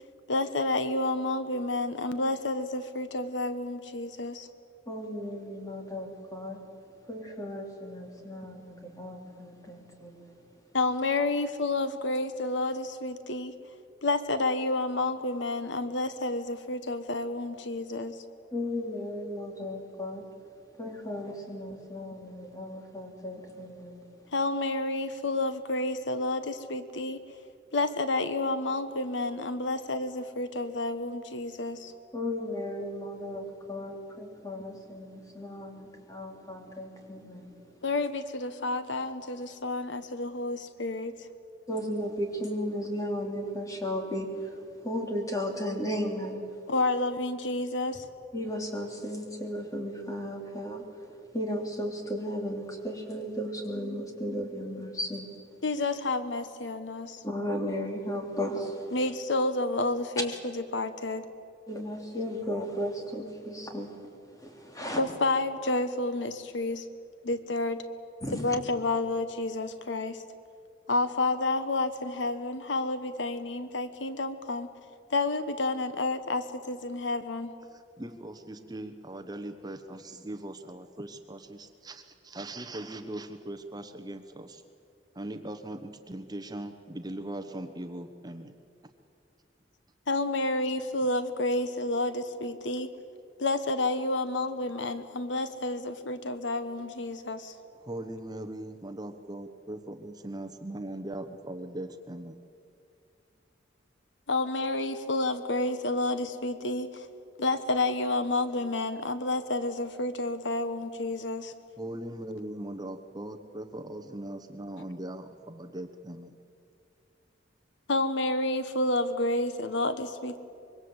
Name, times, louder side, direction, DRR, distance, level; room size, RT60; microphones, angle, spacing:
voice 1, 0.3-4.5 10.7-13.5 14.0-18.2 24.3-27.2 27.7-31.9 37.8-41.1 46.7-48.1 55.6-57.2 58.9-61.2 65.0-66.8 67.2-67.8 68.3-70.2 70.9-74.7 75.1-77.5 90.1-92.9 93.4-97.5 104.3-107.1 107.4-111.5 117.9-120.4, left 2 dB, 75° left, 11 dB, 1.2 m, -30 dB
voice 2, 4.9-6.6 7.1-10.4 18.5-20.2 20.8-24.0 32.1-37.5 41.7-44.6 44.8-46.4 48.3-50.8 51.3-55.3 57.2-58.9 61.7-63.9 64.4-65.0 68.2-68.6, equal, 20° left, 2 dB, 3.3 m, -35 dB
voice 3, 77.7-84.6 85.1-88.5 97.8-102.4 111.8-116.3, right 1 dB, 20° right, 7 dB, 1.1 m, -40 dB
25.0 x 23.0 x 8.1 m, 2.5 s
head